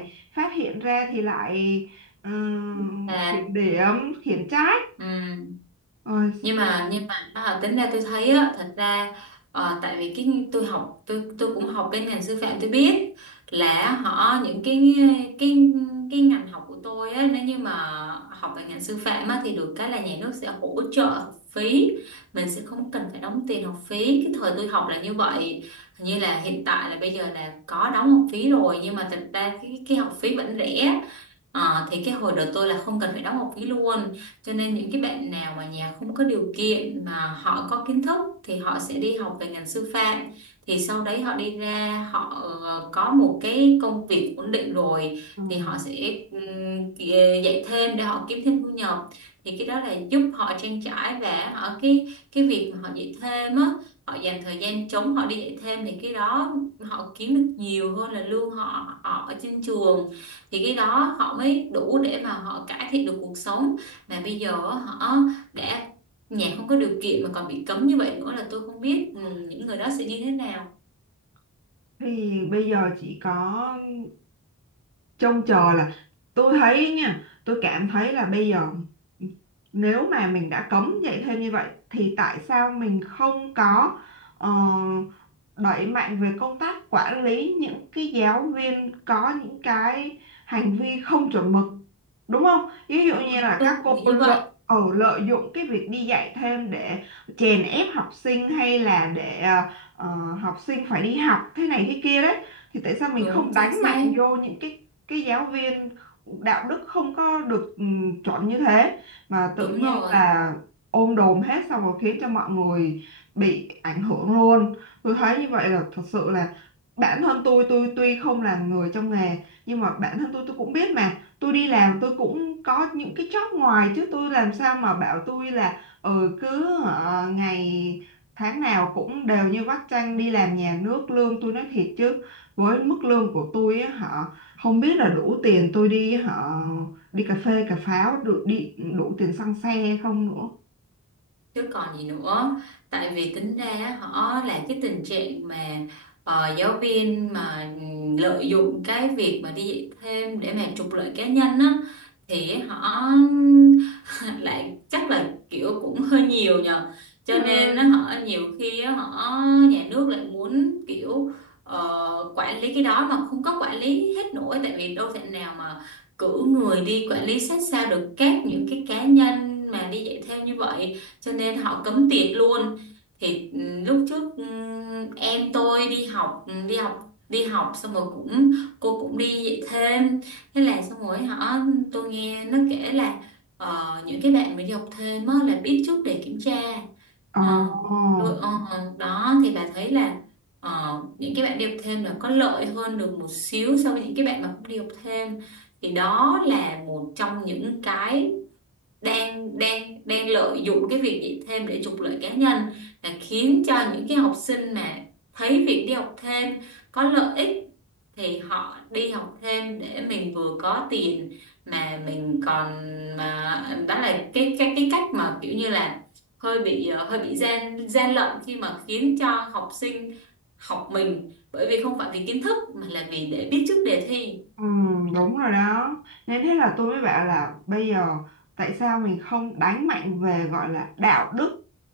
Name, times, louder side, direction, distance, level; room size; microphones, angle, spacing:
voice 1, 0.0-4.9 6.1-6.4 45.4-45.8 72.0-74.1 75.2-76.0 76.4-78.9 79.2-79.3 79.7-85.1 85.6-91.8 92.3-94.4 94.7-104.7 105.1-110.6 110.9-116.7 117.0-140.5 157.3-157.9 187.3-188.4 224.6-228.2 228.6-231.5, right 2 dB, 50° right, 1.2 m, -23 dB
voice 2, 2.7-3.5 5.0-5.6 6.4-31.3 31.5-66.0 66.3-70.7 93.2-94.4 103.2-104.2 109.5-110.2 141.5-172.9 173.2-183.3 183.6-186.9 187.4-187.7 188.2-190.2 190.6-198.4 199.0-205.0 205.4-207.7 208.2-211.4 211.7-216.0 216.4-220.2 220.6-221.3 221.5-224.4, right 3 dB, 75° right, 2.6 m, -24 dB
10.0 x 5.6 x 4.3 m
head